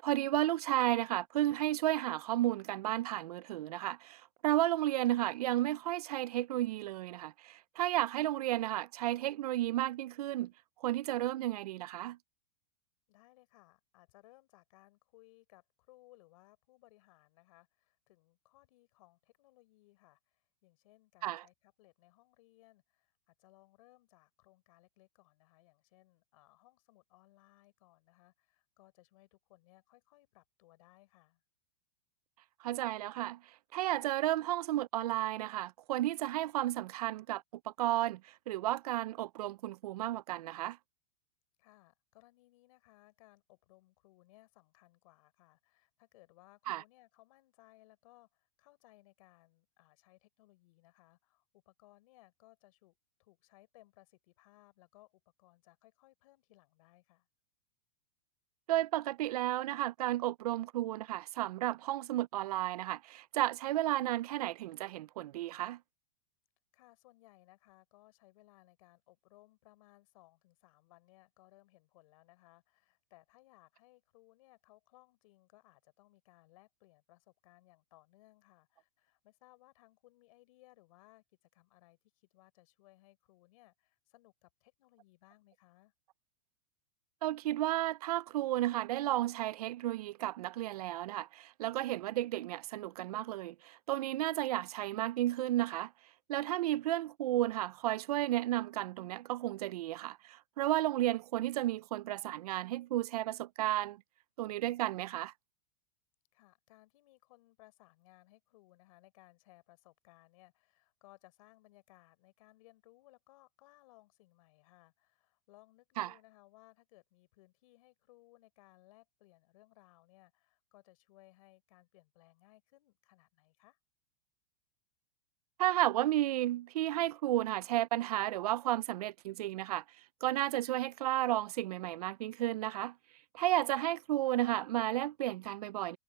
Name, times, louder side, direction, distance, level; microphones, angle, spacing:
voice 1, 0.0-10.5 10.8-12.2 21.2-21.4 32.6-33.4 33.7-38.2 38.5-40.8 46.7-46.8 58.7-65.8 87.2-95.9 96.3-104.0 104.4-105.3 116.0-116.1 125.6-129.8 130.2-132.9 133.3-136.0, right 15 dB, 70° right, 0.6 m, -33 dB
voice 2, 13.1-20.2 20.6-31.4 41.6-57.3 66.7-81.2 81.5-85.9 106.3-123.8, left 19 dB, 55° left, 4.2 m, -64 dB
supercardioid pair, 145°, 20 cm